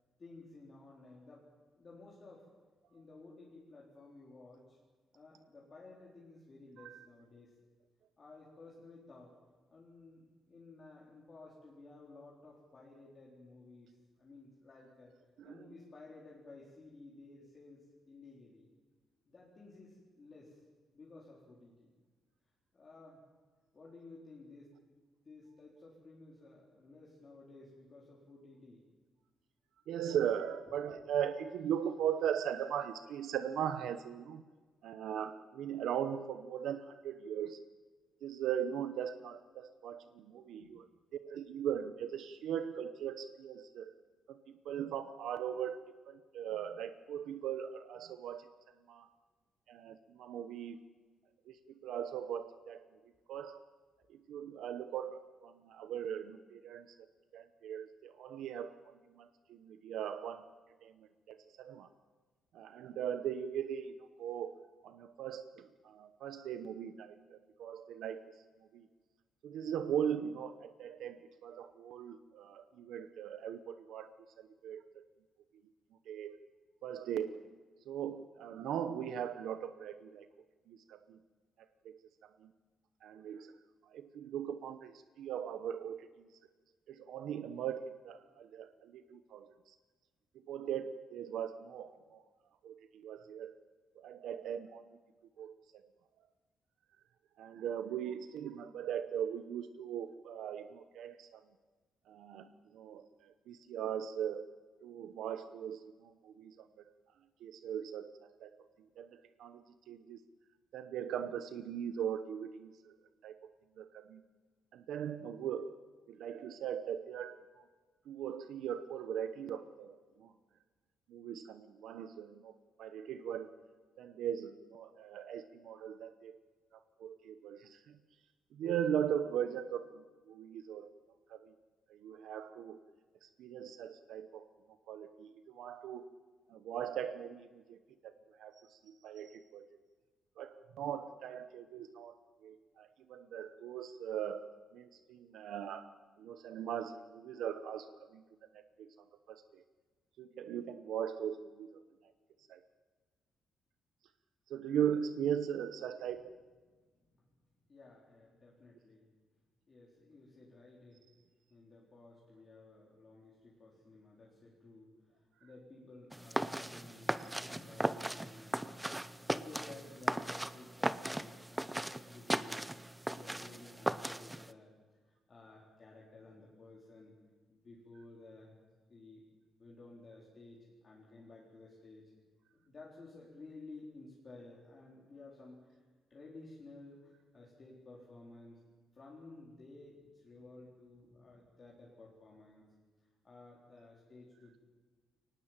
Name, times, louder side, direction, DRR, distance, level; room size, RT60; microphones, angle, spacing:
voice 1, 0.2-1.4 1.8-2.5 2.9-4.8 5.1-7.5 8.2-9.3 9.7-15.1 15.4-18.7 19.3-20.6 20.9-22.0 22.7-23.2 23.7-24.7 25.2-28.8 30.8-30.9 40.6-40.8 157.1-157.3 157.7-159.1 159.7-161.0 161.5-172.7 173.1-174.7 175.1-177.1 177.5-178.6 178.9-179.2 179.6-182.1 182.6-185.8 186.1-188.6 188.9-192.6 193.2-194.6, left 3 dB, 30° left, -4 dB, 3.9 m, -55 dB
voice 2, 29.9-34.4 34.8-37.6 38.2-40.8 41.2-43.9 44.3-45.8 46.1-48.5 48.9-49.1 49.7-50.8 51.5-52.8 53.3-53.6 54.1-56.9 57.3-60.5 60.8-61.9 62.5-64.5 64.8-68.3 68.7-68.9 69.4-74.1 74.4-75.0 76.1-76.4 76.8-77.4 77.9-80.3 80.7-81.2 81.8-82.5 83.0-83.5 83.9-86.3 86.9-89.7 90.5-92.2 92.6-93.5 93.9-94.9 95.4-95.5 97.4-101.4 102.1-104.5 104.8-106.7 107.4-108.6 109.0-110.2 110.7-113.0 113.2-113.4 113.8-114.2 114.7-115.7 116.1-117.6 118.1-120.3 121.1-123.5 124.0-126.4 126.7-128.0 128.5-130.9 131.3-131.5 131.9-132.8 133.2-134.4 134.9-136.0 136.5-139.7 140.4-142.2 142.4-144.4 144.7-145.9 146.2-148.2 148.5-148.9 149.3-149.6 150.2-152.1 152.5-152.6 154.5-156.3, right 9 dB, 80° right, 11 dB, 0.9 m, -39 dB
sound 1, 166.1-174.5, right 1 dB, 5° right, 0.7 m, -37 dB
23.5 x 19.0 x 7.5 m, 1.4 s
cardioid pair, 160°, 0 cm